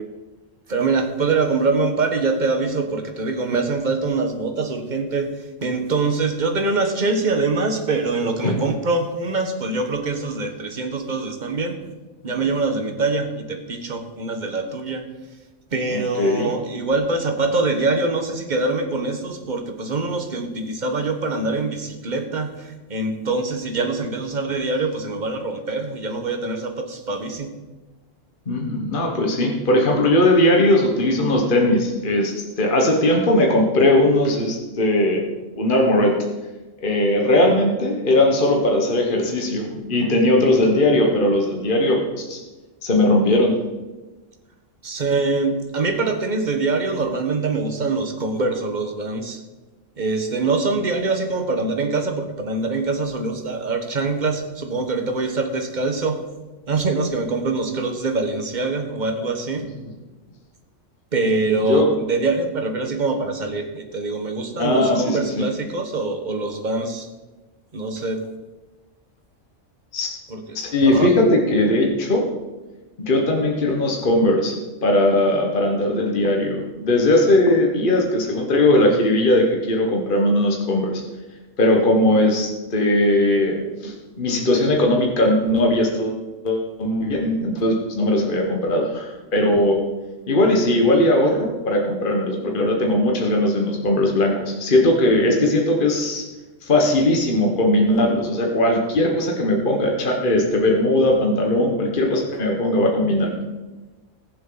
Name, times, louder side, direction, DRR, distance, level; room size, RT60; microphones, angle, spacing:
voice 1, 0.7-11.8 12.2-15.0 15.7-27.5 44.8-49.4 50.0-56.2 56.7-59.6 61.1-67.1 67.7-68.2 70.3-70.6 70.8-71.1, right 3 dB, 35° right, 5 dB, 1.4 m, -24 dB
voice 2, 15.9-16.5 28.5-35.2 35.6-36.2 36.8-42.4 42.8-43.6 61.6-61.9 64.5-65.4 69.9-70.1 70.5-72.2 73.0-74.5 74.8-81.0 81.6-89.8 90.3-96.2 96.6-103.3, left 1 dB, 40° left, 0 dB, 1.5 m, -19 dB
20.5 x 7.5 x 4.0 m, 1.2 s
omnidirectional pair, 1.3 m